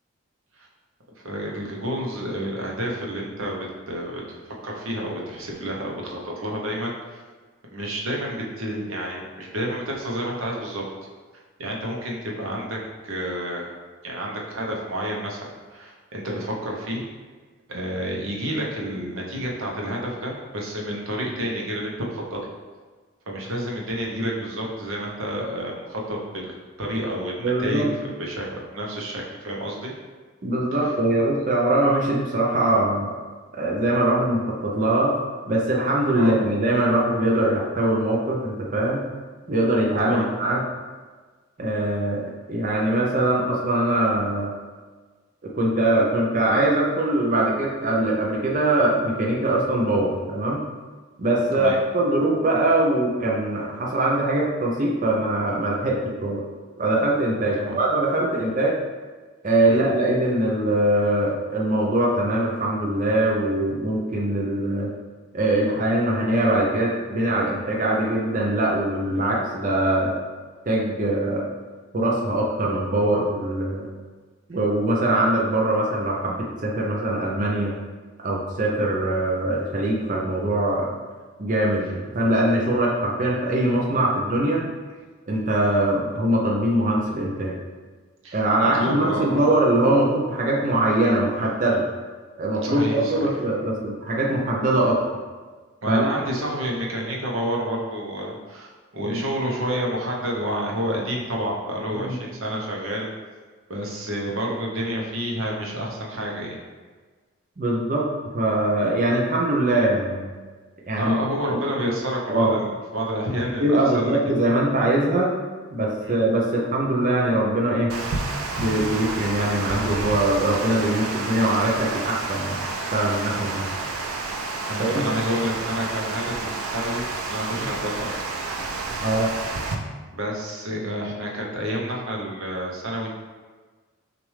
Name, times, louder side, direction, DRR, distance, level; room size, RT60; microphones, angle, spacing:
voice 1, 1.2-4.2 4.6-7.0 7.7-10.8 11.6-13.7 14.0-17.0 17.7-22.4 23.3-29.9 30.8-30.9 36.2-36.4 40.1-40.3 51.5-51.8 57.6-57.7 59.7-59.8 88.2-89.4 92.6-93.3 95.8-103.1 103.7-106.6 111.0-114.2 116.0-116.2 124.7-128.2 130.1-133.1, equal, 70° right, -2 dB, 0.9 m, -29 dB
voice 2, 27.4-27.9 30.4-33.2 33.5-35.1 35.4-39.0 39.5-40.6 41.6-44.5 45.4-50.6 51.2-56.4 56.8-58.8 59.4-64.9 65.3-70.1 70.6-71.4 71.9-73.9 74.5-77.7 78.2-80.9 81.4-84.7 85.3-87.5 88.3-91.9 92.4-95.0 95.9-96.1 99.0-99.2 101.9-102.2 107.6-108.1 108.3-110.2 110.8-111.9 112.3-112.5 113.3-115.3 115.7-117.9 118.6-122.6 122.9-123.6 124.8-125.0 127.6-127.7 129.0-129.3, right 1 dB, 40° right, -3 dB, 0.6 m, -22 dB
Water, 117.9-129.8, right 3 dB, 90° right, 0.5 m, -30 dB
6.1 x 2.6 x 3.2 m, 1.4 s
head